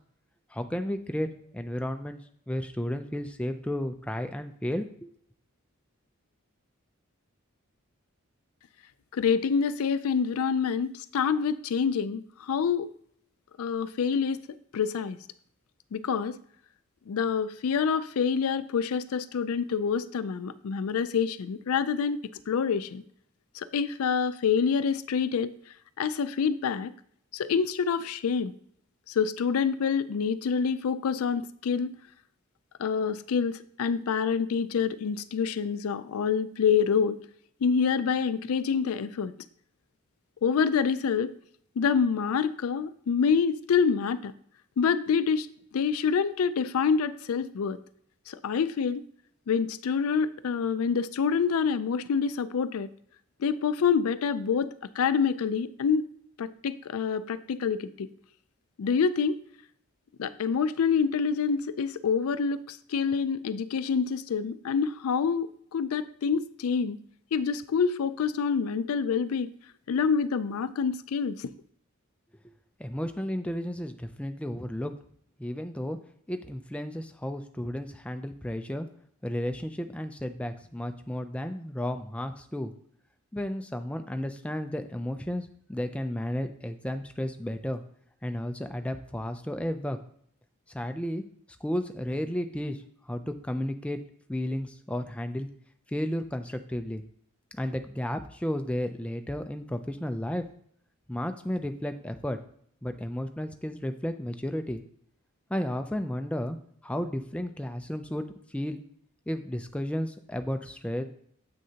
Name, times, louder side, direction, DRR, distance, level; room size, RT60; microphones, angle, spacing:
voice 1, 0.5-2.2 2.5-5.1 72.8-74.9 75.4-76.0 76.3-78.9 79.2-82.7 83.3-87.8 88.2-90.0 90.7-91.2 91.6-94.0 94.3-95.5 95.9-97.0 97.5-100.4 101.1-102.4 102.8-104.8 105.5-106.6 106.8-108.8 109.3-111.0, left 1 dB, 5° left, 7 dB, 0.4 m, -33 dB
voice 2, 9.1-12.9 13.6-14.4 14.7-15.2 15.9-16.4 17.1-22.2 22.5-23.0 23.5-25.5 26.0-26.9 27.3-28.5 29.1-31.9 32.8-37.2 37.6-39.3 40.4-41.3 41.8-44.3 44.8-45.5 45.7-47.8 48.3-49.0 49.5-52.9 53.4-54.7 55.0-56.0 56.4-58.1 58.8-59.4 60.2-67.0 67.3-69.5 69.9-71.5, left 6 dB, 80° left, 15 dB, 0.4 m, -27 dB
7.7 x 6.3 x 2.8 m, 0.64 s
head